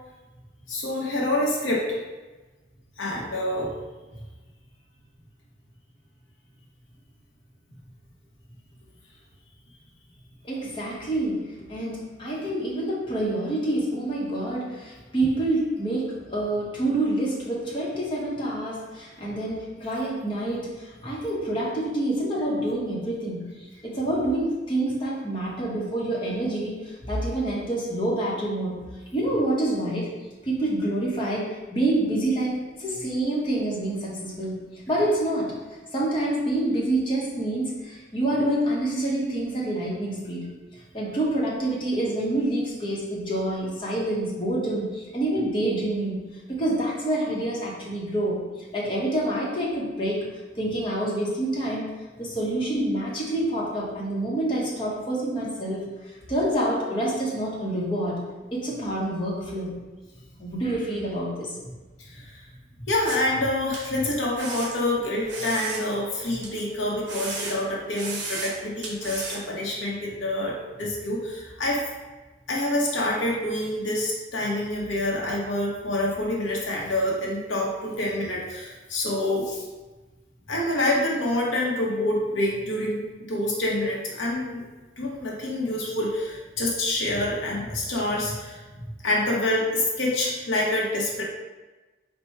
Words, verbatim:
So heroic script and uh, Exactly. And I think even the priorities, oh my god, people make a to-do list with twenty-seven tasks and then cry at night. I think productivity isn't about doing everything. It's about doing things that matter before your energy that even enters low battery mode. You know what is wild? People glorify being busy like it's the same thing as being successful. But it's not. Sometimes being busy just means you are doing unnecessary things at lightning speed. Like true productivity is when you leave space for joy, silence, boredom, and even daydreaming, because that's where ideas actually grow. Like every time I take a break thinking I was wasting time, the solution magically popped up, and the moment I stopped forcing myself, turns out rest is not a reward, it's a part of workflow. What do you feel about this? Yeah, and uh, let's talk about uh, guilt and uh, free breaker because without a team, productivity is just a punishment with the rescue. I've I have started doing this timing where I work for forty minutes and uh, then talk to ten minutes. So I'm like the not and robot break during those ten minutes and do nothing useful, just share and stars at the well sketch like a desperate.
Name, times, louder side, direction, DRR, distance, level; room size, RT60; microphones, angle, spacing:
voice 1, 0.7-2.0 3.0-3.7 62.0-62.4 62.8-71.8 72.5-79.6 80.5-84.7 85.0-91.2, left 1 dB, 85° left, -3 dB, 0.9 m, -27 dB
voice 2, 10.5-30.1 30.4-34.6 34.9-35.5 35.9-40.5 40.9-46.2 46.5-48.4 48.7-50.3 50.5-51.9 52.2-58.2 58.5-59.7 60.4-61.6, right 1 dB, 25° left, -6 dB, 0.9 m, -27 dB
sound 1, 63.1-63.2 63.7-63.9 64.4-64.8 65.3-66.6 67.1-67.7 67.9-68.6 68.8-69.4, right 3 dB, 65° right, 0.8 m, -34 dB
4.4 x 2.2 x 4.5 m, 1.2 s
head